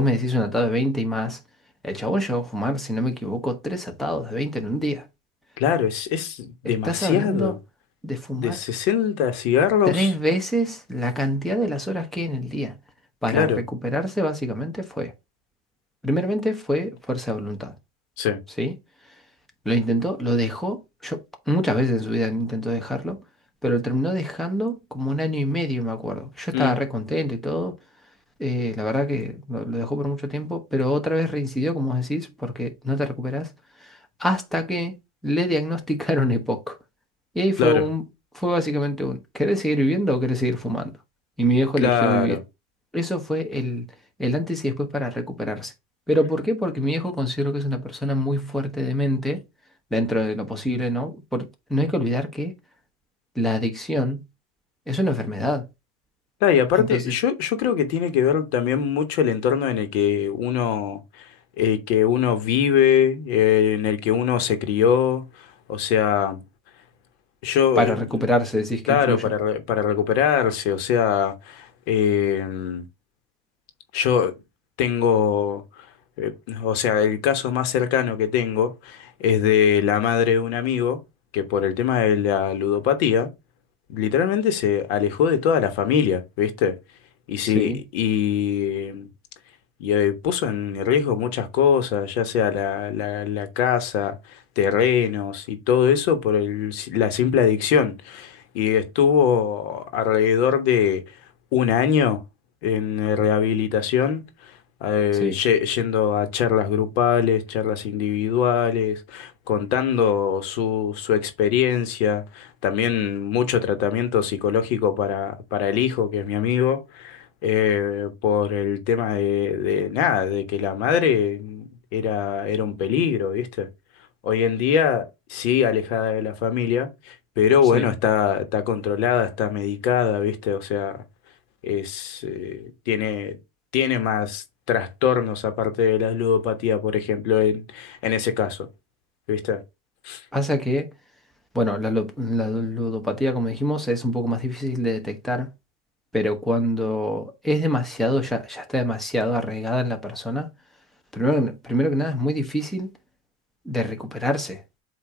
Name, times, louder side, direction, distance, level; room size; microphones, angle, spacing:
voice 1, 0.0-1.4 1.8-5.1 6.6-7.6 8.0-8.6 9.9-12.8 13.2-15.1 16.0-17.7 18.6-18.7 19.6-21.2 21.5-23.2 23.6-27.8 28.4-33.5 33.8-34.9 35.2-36.8 37.3-38.0 38.3-40.9 41.4-42.4 42.9-43.9 44.2-45.7 46.1-49.4 49.9-52.5 53.3-54.2 54.9-55.6 56.8-57.1 67.8-69.3 87.4-87.8 105.2-105.4 127.7-127.9 140.3-140.9 141.5-145.5 146.1-150.5 151.1-152.9 153.6-154.6, equal, ahead, 1.0 m, -25 dB
voice 2, 5.6-7.6 8.3-10.1 13.3-13.6 18.2-18.4 26.5-26.7 37.6-37.8 41.8-42.4 50.7-50.8 56.4-61.2 61.6-66.4 67.4-67.9 68.9-72.8 73.9-74.3 74.8-75.6 76.2-81.0 81.3-83.3 83.9-86.8 87.3-89.1 89.8-101.0 101.5-102.2 102.6-104.5 104.8-123.7 124.2-131.0 131.6-133.4 133.7-138.7 139.3-139.6 140.0-140.2, left 8 dB, 90° left, 1.4 m, -22 dB
8.0 x 2.8 x 4.8 m
cardioid pair, 150°, 30 cm